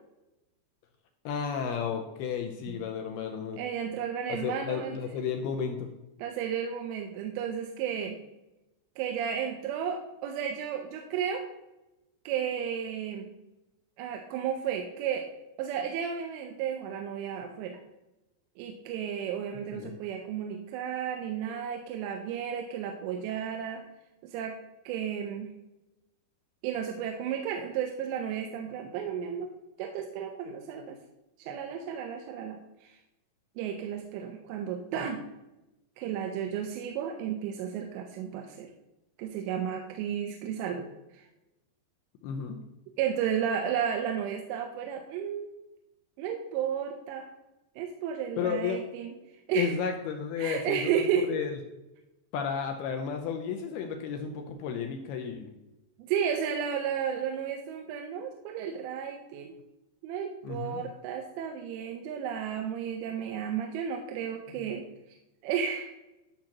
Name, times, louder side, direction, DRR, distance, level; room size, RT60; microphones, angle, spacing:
voice 1, 1.3-3.6 4.3-5.9 19.7-19.9 42.2-42.6 48.4-48.8 49.5-51.5 52.3-55.5 60.4-60.8, left 7 dB, 85° left, 4 dB, 2.3 m, -33 dB
voice 2, 3.6-5.0 6.2-8.2 9.0-11.4 12.3-13.3 14.0-15.3 15.6-17.8 18.6-23.8 24.2-24.5 24.9-25.5 26.6-29.5 29.8-31.0 31.4-33.0 33.6-35.2 36.0-38.7 39.2-40.9 41.1-41.3 43.0-45.5 46.2-47.3 47.8-49.1 49.5-49.8 50.4-51.3 56.1-59.5 60.0-64.8 65.4-65.9, right 8 dB, 85° right, 3 dB, 2.8 m, -33 dB
11.5 x 5.9 x 2.8 m, 0.97 s
omnidirectional pair, 5.1 m